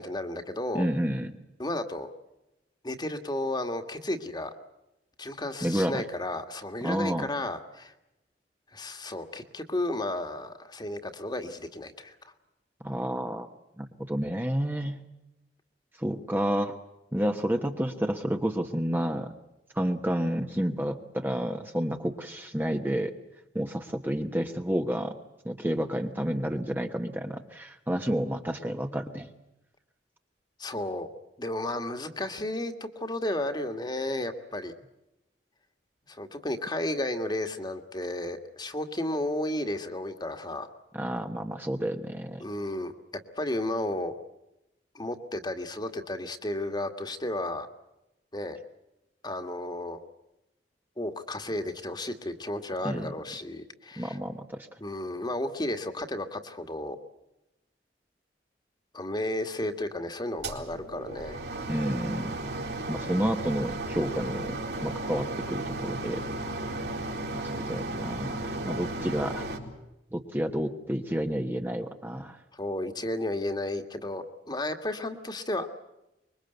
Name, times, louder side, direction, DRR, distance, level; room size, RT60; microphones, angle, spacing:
voice 1, 0.0-0.9 1.6-2.1 2.8-4.5 5.2-7.9 8.7-12.3 30.6-31.1 31.4-34.7 36.1-40.7 42.4-42.9 43.3-44.1 44.9-47.7 48.3-48.6 49.2-50.0 51.0-54.2 54.8-57.0 58.9-61.4 72.5-75.7, left 1 dB, 25° left, 7 dB, 1.9 m, -33 dB
voice 2, 0.7-1.3 5.6-6.0 6.8-7.3 12.8-13.5 13.8-15.0 16.0-16.7 17.1-19.3 19.7-23.1 23.5-25.2 25.4-29.3 40.9-42.4 52.8-53.1 54.0-54.7 61.7-62.4 62.9-64.6 64.8-66.2 67.3-69.5 70.1-72.4, equal, 10° right, 4 dB, 1.2 m, -30 dB
sound 1, 60.4-69.6, right 2 dB, 75° right, 4.2 m, -34 dB
25.5 x 22.5 x 8.0 m, 0.91 s
head